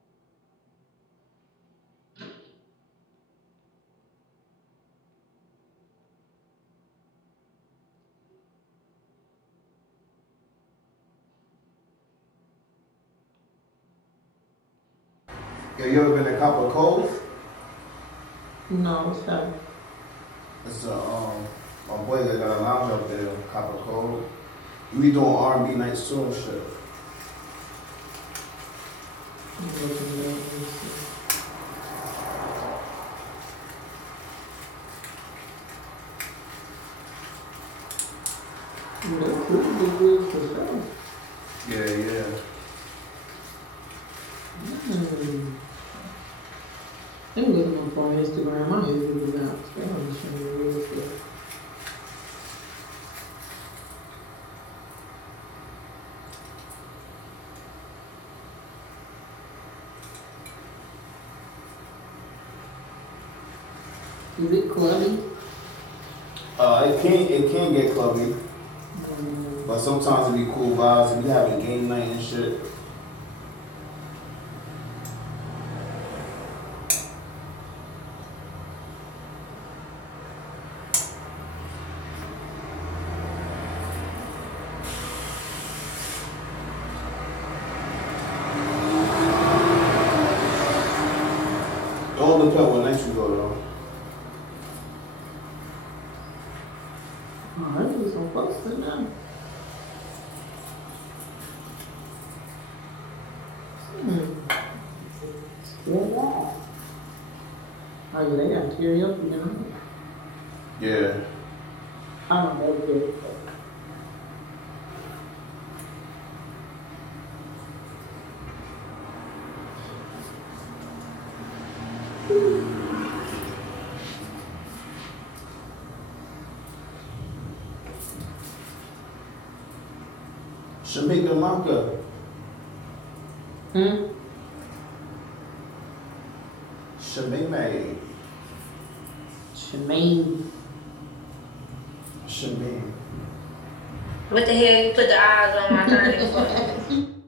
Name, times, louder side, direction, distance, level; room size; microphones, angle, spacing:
voice 1, 15.3-47.4 48.1-48.2 49.2-64.5 64.8-65.1 65.4-97.8 98.1-112.3 113.4-133.8 134.3-139.9 140.5-144.4 146.4-147.0, left 1 dB, 10° right, 1.1 m, -29 dB
voice 2, 18.7-19.5 29.6-31.0 39.0-40.8 44.5-45.6 47.4-51.1 64.4-65.2 68.9-69.7 97.6-99.1 103.9-104.5 105.2-105.3 105.6-106.5 108.1-109.7 112.3-113.3 119.8-119.9 122.3-123.0 133.7-134.0 139.5-140.4 145.7-146.6 146.9-147.0, equal, 55° right, 0.7 m, -24 dB
voice 3, 144.3-146.6, left 3 dB, 70° left, 0.7 m, -18 dB
4.1 x 2.1 x 3.9 m
head